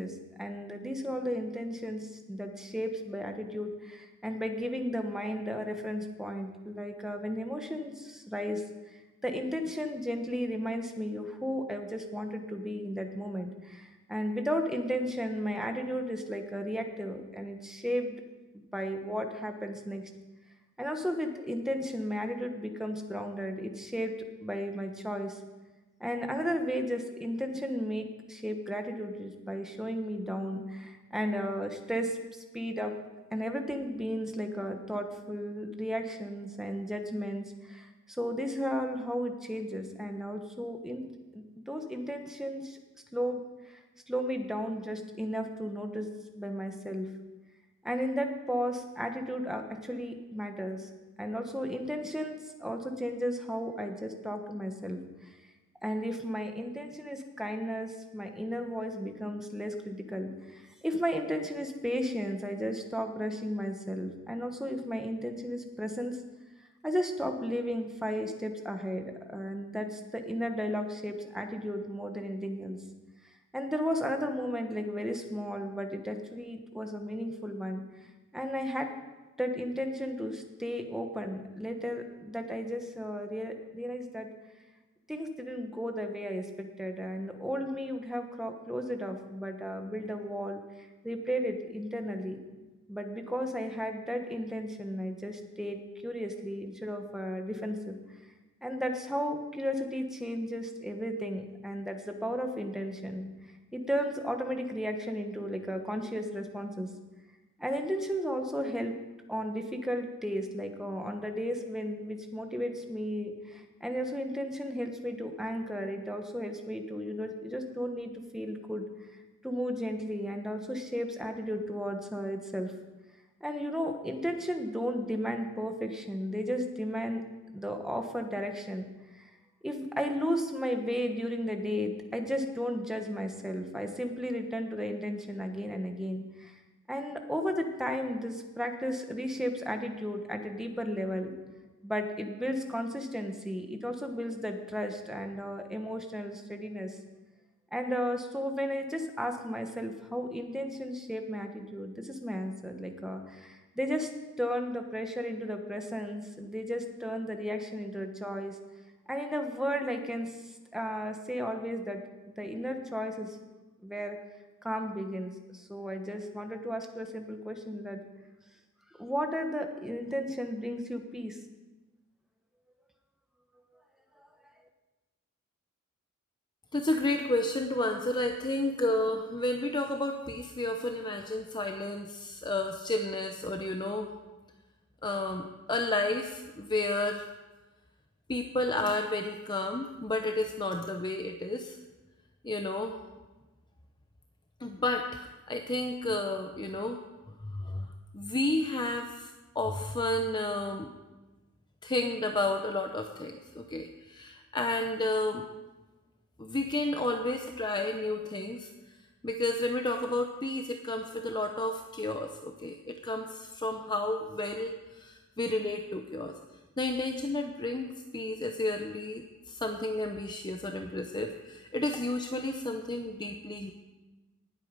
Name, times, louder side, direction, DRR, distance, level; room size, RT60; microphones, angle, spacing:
voice 1, 0.0-8.6 9.2-18.2 18.5-20.1 20.8-24.1 24.4-25.4 26.0-33.0 33.3-41.1 41.3-42.8 43.1-43.4 44.1-46.1 46.3-47.1 47.8-50.9 51.2-55.0 55.8-66.2 66.8-72.8 73.5-77.9 78.3-78.9 79.4-84.3 85.1-90.6 91.0-92.4 92.9-95.8 96.0-98.0 98.6-103.3 103.7-106.9 107.6-108.9 109.3-118.9 119.4-122.7 123.4-127.2 127.5-128.9 129.2-129.3 129.6-136.5 136.9-141.3 141.8-147.0 147.7-154.1 154.4-158.6 159.1-160.4 160.7-163.4 163.8-164.2 164.6-168.0 168.9-171.4 174.2-174.3, equal, ahead, 4 dB, 1.2 m, -34 dB
voice 2, 176.7-184.1 185.0-187.3 188.3-191.8 192.4-192.9 194.6-197.0 197.4-200.9 201.8-205.5 206.4-208.7 209.2-216.3 216.8-219.2 219.5-223.7, left 2 dB, 20° left, 5 dB, 0.7 m, -32 dB
19.0 x 8.3 x 5.3 m, 1.1 s
head